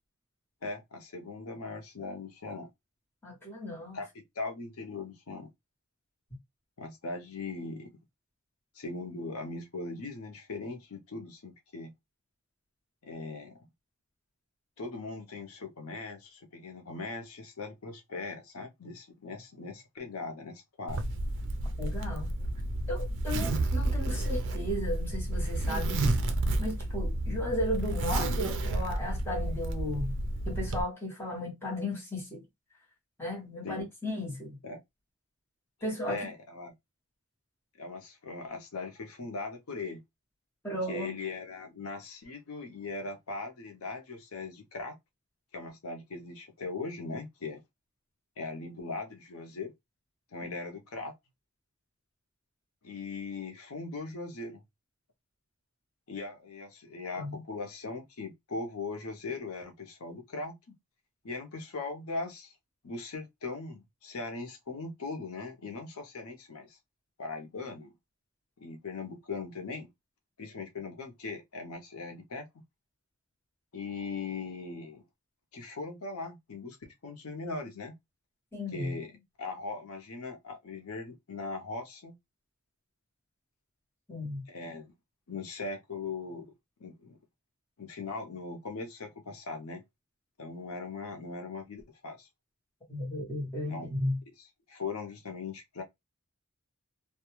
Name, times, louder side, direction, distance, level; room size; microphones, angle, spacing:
voice 1, 0.6-2.7 3.9-5.5 6.8-7.9 8.7-11.9 13.0-13.6 14.8-21.0 33.6-33.9 34.6-34.8 36.1-36.7 37.8-40.0 40.7-45.0 45.5-47.6 48.4-49.7 50.3-51.1 52.8-54.6 56.1-60.6 61.2-62.5 62.8-66.8 67.2-67.9 68.6-69.9 70.4-72.5 73.7-75.0 75.5-77.9 78.7-82.1 84.5-84.9 85.3-86.5 86.8-87.2 87.8-89.8 90.4-92.3 93.7-93.9 94.4-95.8, left 3 dB, 85° left, 0.7 m, -39 dB
voice 2, 3.2-4.0 21.8-22.3 22.9-26.0 26.6-30.1 30.4-32.4 33.2-34.6 35.8-36.2 40.6-41.1 57.2-57.4 78.5-78.9 84.1-84.4 92.9-94.2, left 1 dB, 10° left, 1.0 m, -35 dB
Zipper (clothing), 20.9-30.8, right 1 dB, 55° right, 0.4 m, -31 dB
2.2 x 2.2 x 2.9 m
head